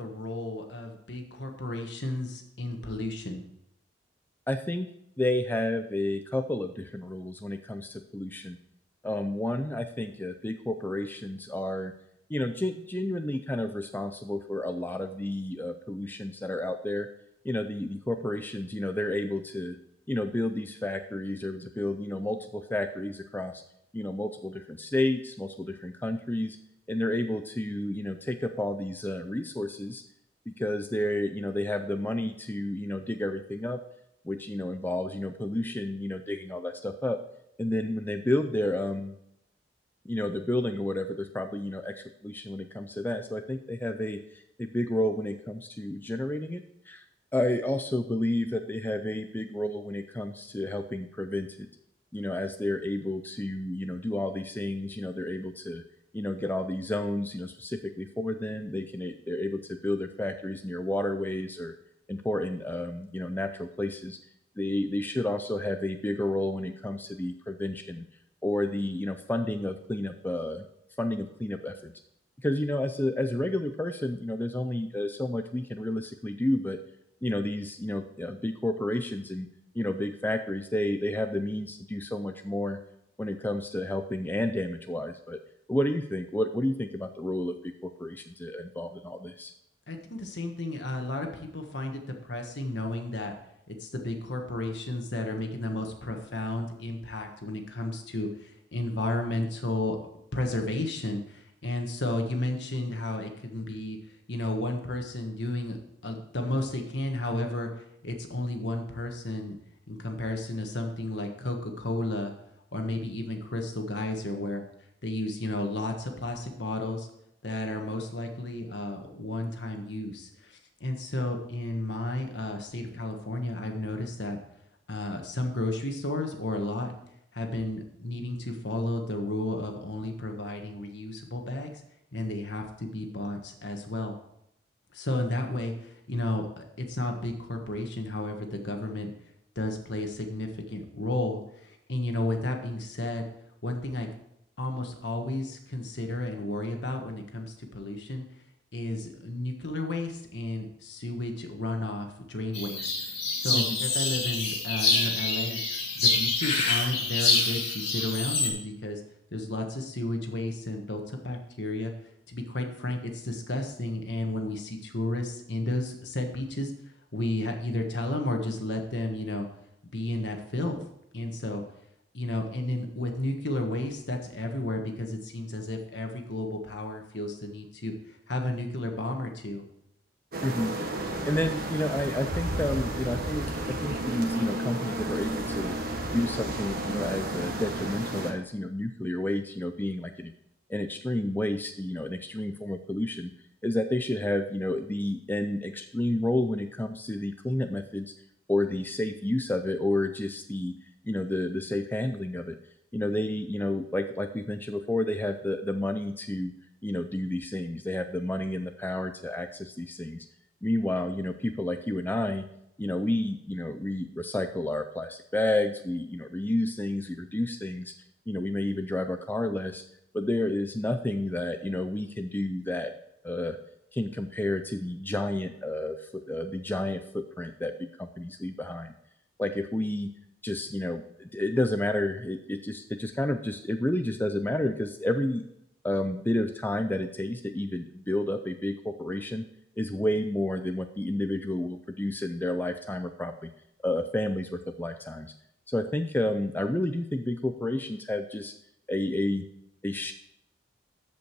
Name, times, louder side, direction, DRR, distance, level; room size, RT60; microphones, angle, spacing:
voice 1, 0.0-3.4 89.9-93.3 93.7-100.0 100.3-105.8 106.0-109.6 109.9-112.3 112.7-114.6 115.0-117.1 117.4-124.4 124.9-126.9 127.3-131.8 132.1-134.2 134.9-139.1 139.5-143.2 143.6-144.1 144.6-148.2 148.7-152.9 153.4-155.6 155.9-159.0 159.3-161.9 162.3-166.7 167.1-169.5 169.9-170.8 171.1-171.6 172.1-179.6, left 1 dB, 70° left, 4 dB, 1.5 m, -32 dB
voice 2, 4.5-8.6 9.0-11.9 12.3-17.1 17.4-19.8 20.1-23.6 23.9-26.6 26.9-30.0 30.5-33.8 34.2-37.2 37.6-39.1 40.1-44.2 44.6-47.0 47.3-51.6 52.1-55.8 56.1-61.7 62.1-64.2 64.6-68.0 68.4-70.6 71.0-71.9 72.4-76.8 77.2-79.5 79.8-82.8 83.2-85.4 85.7-89.5 153.5-153.8 180.4-180.8 181.2-185.8 186.1-190.3 190.7-193.3 193.6-198.1 198.5-200.7 201.0-202.6 202.9-206.5 206.8-210.2 210.6-212.4 212.8-217.9 218.3-219.8 220.1-222.9 223.2-223.6 223.9-228.9 229.4-230.1 230.4-235.4 235.8-239.4 239.8-243.5 243.8-245.3 245.7-248.5 248.9-249.4 249.8-250.1, left 1 dB, 10° left, 7 dB, 0.4 m, -30 dB
sound 1, 152.5-158.5, left 3 dB, 35° left, 2.1 m, -26 dB
sound 2, 180.3-188.3, right 1 dB, 55° right, 1.5 m, -32 dB
13.5 x 5.3 x 4.6 m, 0.77 s
head